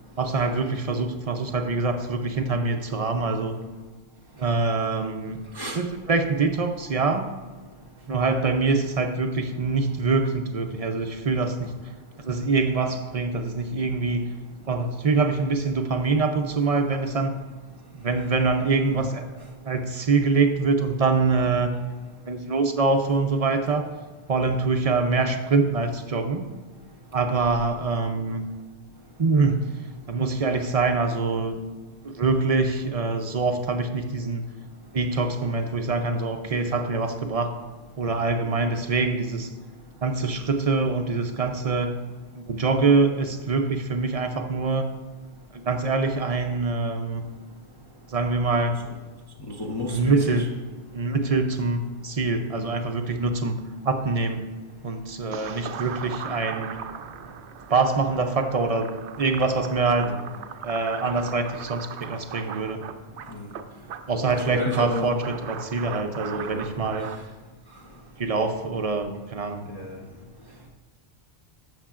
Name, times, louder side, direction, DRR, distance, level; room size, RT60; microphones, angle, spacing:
voice 1, 0.2-3.6 4.4-5.4 5.8-7.3 8.1-11.9 12.2-14.2 14.7-17.4 17.9-19.2 19.6-21.8 22.3-23.9 24.3-26.5 27.1-28.5 29.2-29.7 30.1-31.5 32.0-34.4 34.9-37.6 38.0-39.5 40.0-41.9 42.3-44.9 45.5-47.2 48.1-48.8 49.9-50.6 50.9-54.4 54.8-56.7 57.7-60.1 60.6-62.8 64.1-67.1 68.2-69.7, right 3 dB, 40° right, 6 dB, 0.5 m, -24 dB
voice 2, 49.5-50.2 60.0-60.2 63.3-63.5 64.5-65.1 66.5-66.6 69.7-70.0, left 1 dB, 25° left, -2 dB, 0.7 m, -31 dB
sound 1, 55.3-67.2, right 8 dB, 75° right, 0.8 m, -39 dB
11.5 x 7.2 x 2.4 m, 1.3 s
omnidirectional pair, 1.2 m